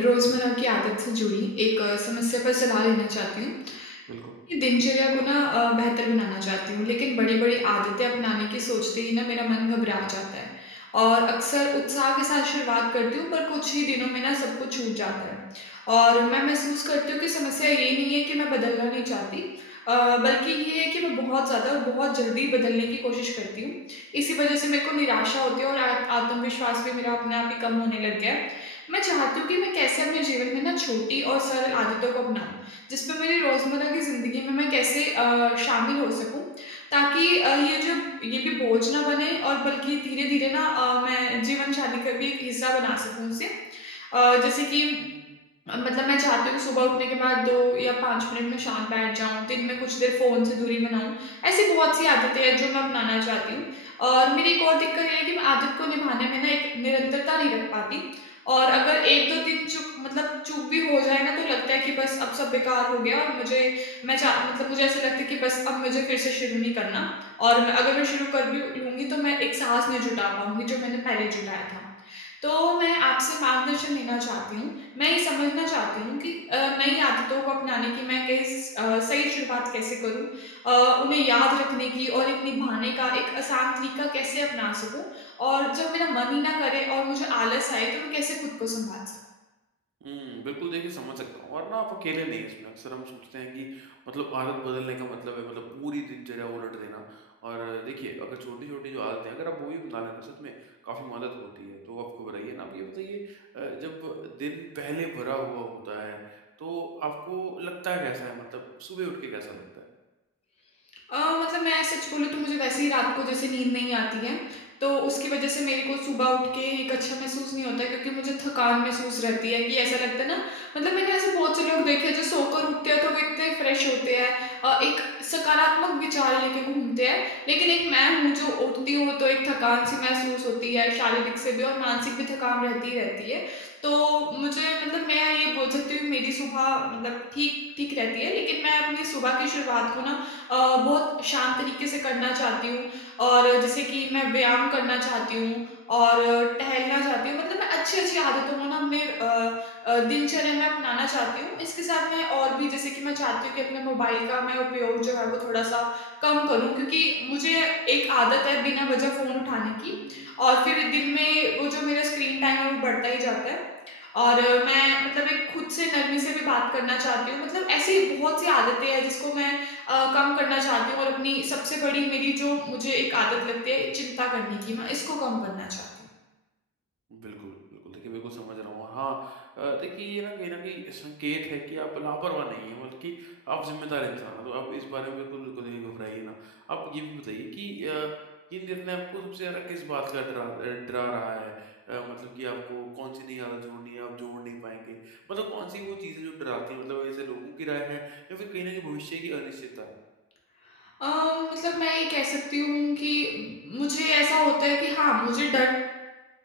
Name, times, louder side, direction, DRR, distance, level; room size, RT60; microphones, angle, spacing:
voice 1, 0.0-4.0 4.5-45.0 45.7-67.1 67.4-89.0 111.1-124.9 125.2-137.5 137.8-145.6 145.9-163.6 163.9-175.8 201.0-205.7, left 2 dB, 30° left, -1 dB, 0.3 m, -25 dB
voice 2, 45.0-45.4 90.0-100.5 100.8-109.9 159.9-160.4 177.1-199.9 205.2-205.5, right 4 dB, 70° right, 3 dB, 0.3 m, -35 dB
2.0 x 2.0 x 3.7 m, 1.1 s
head